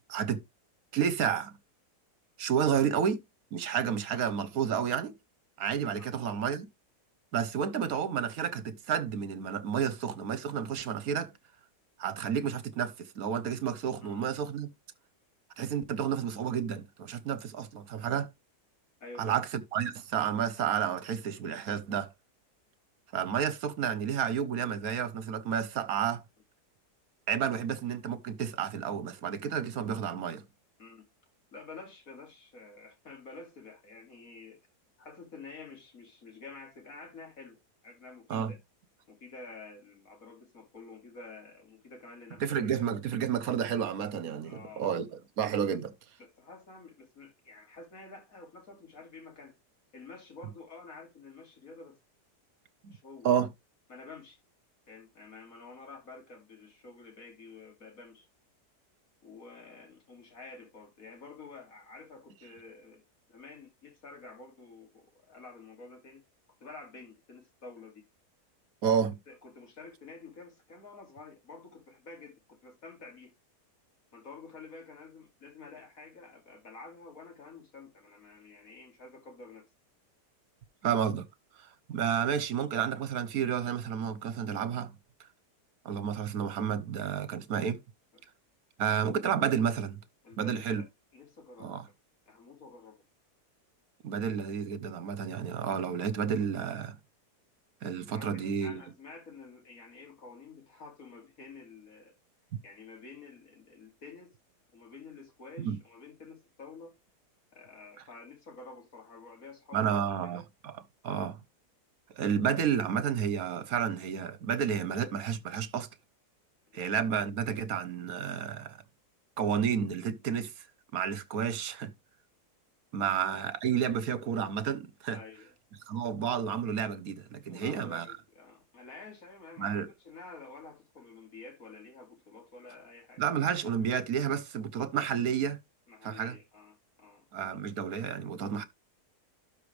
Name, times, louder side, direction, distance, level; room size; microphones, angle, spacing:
voice 1, 0.1-0.4 0.9-1.6 2.4-3.2 3.5-5.1 5.6-6.7 7.3-11.3 12.0-14.7 15.6-18.3 19.2-22.1 23.1-26.2 27.3-30.4 38.3-38.5 42.4-45.9 52.8-52.9 53.2-53.5 68.8-69.2 80.8-81.3 81.9-84.9 85.8-87.8 88.8-90.0 90.4-90.8 91.6-91.8 94.0-97.0 97.8-98.8 105.6-105.8 109.7-110.7 111.0-111.4 112.2-115.9 116.7-118.8 119.4-120.5 120.9-121.9 122.9-125.2 125.9-128.1 129.6-129.9 133.2-135.6 136.0-136.3 137.3-138.6, right 8 dB, 65° right, 1.4 m, -31 dB
voice 2, 14.0-14.3 19.0-19.4 30.8-31.1 31.5-34.6 35.0-38.6 39.1-42.5 44.4-45.0 46.2-49.6 49.9-52.0 52.9-53.3 53.9-54.4 54.9-58.3 59.2-63.0 63.3-66.2 66.6-68.0 69.3-73.3 74.1-79.6 88.1-88.3 90.2-90.9 91.1-91.8 92.3-93.0 98.1-102.1 102.6-104.3 104.7-107.0 107.5-110.4 116.7-116.8 123.0-123.1 125.1-125.5 127.5-133.2 135.9-137.3, left 3 dB, 55° left, 2.9 m, -49 dB
12.5 x 4.8 x 3.3 m
omnidirectional pair, 1.7 m